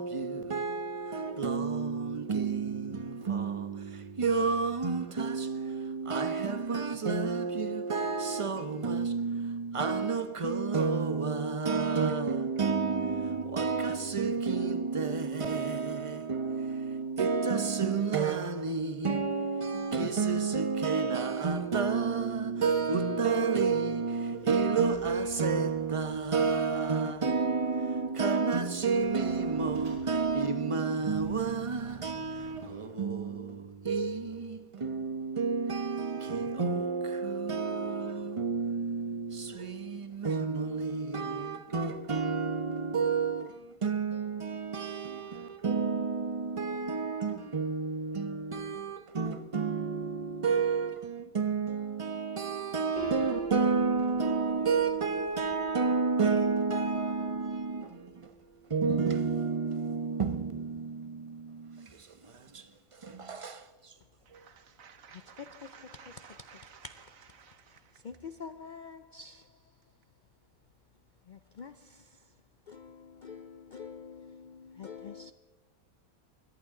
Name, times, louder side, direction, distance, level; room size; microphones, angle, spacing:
voice 1, 0.0-58.3 58.7-63.9 64.3-64.4, right 5 dB, 25° right, 0.9 m, -30 dB
Sliding door, 23.5-32.9, equal, 85° right, 6.5 m, -55 dB
Piano, 53.0-58.8, right 4 dB, 5° left, 4.6 m, -44 dB
voice 2, 64.2-68.0, right 6 dB, 65° right, 1.5 m, -54 dB
voice 3, 68.0-69.4 71.3-71.7 72.7-75.3, left 6 dB, 85° left, 0.4 m, -45 dB
22.5 x 17.0 x 3.8 m
omnidirectional pair, 1.5 m